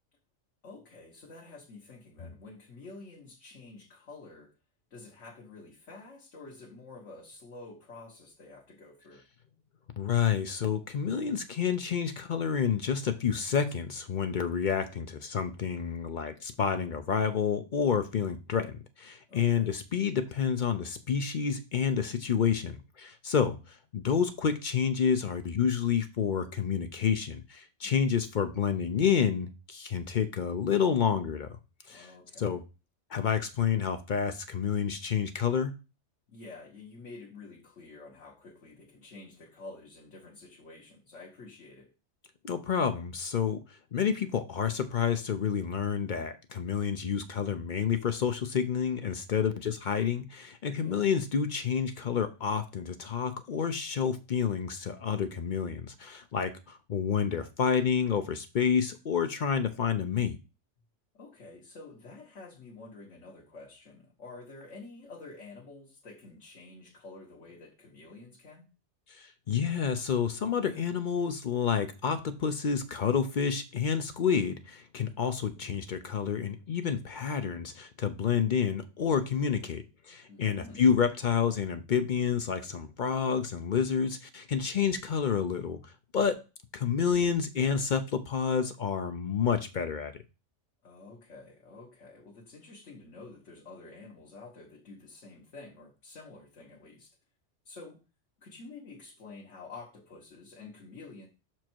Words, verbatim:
Okay, so that has me thinking then. When chameleons change color, does it happen really fast or is it more of a slow process they have to go through? Right, so chameleons can change color in just a few seconds when they're reacting to something like spotting a rival or feeling threatened. And the Okay. speed depends on the species and the situation. So, those quick changes are usually for communication. Changes for blending in can take a little longer, though. Okay. So, have I explained how fast chameleons change color? Yeah, y- you made it really clear on how quickly they can change their colors in different situations. I appreciate it. No problem. So many people are surprised to really learn that chameleons use color mainly for social signaling instead of just hiding. And Yeah. chameleons do change color often to talk or show feelings to other chameleons, like when they're fighting over space or trying to find a mate. Okay, so that has me wondering another question. Are there any other animals that can change color the way that chameleons can? Yeah, so some other animals like octopuses, cuttlefish, and squid can also change their color and even patterns to blend in or communicate. And a Mm-hmm. few reptiles and amphibians, like some frogs and lizards, can change color a little, but chameleons and cephalopods are much better at it. Okay, okay. Well, it's interesting to know that there's other animals out there that do the same thing, or similar thing at least. So, could you maybe explain how octopuses and chameleons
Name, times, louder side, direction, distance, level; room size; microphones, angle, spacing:
voice 1, 0.6-4.5 4.9-9.2 19.3-19.8 27.8-28.2 31.9-32.5 36.3-41.9 50.7-51.1 61.1-68.7 80.3-80.9 90.8-97.2 97.6-98.0 98.4-101.3, left 3 dB, 85° left, 1.5 m, -49 dB
voice 2, 10.0-31.6 31.9-32.1 32.4-32.6 33.1-35.7 42.4-43.6 43.9-60.4 69.1-86.4 86.7-90.2, left 7 dB, 55° left, 0.6 m, -29 dB
6.2 x 4.5 x 4.5 m
omnidirectional pair, 1.2 m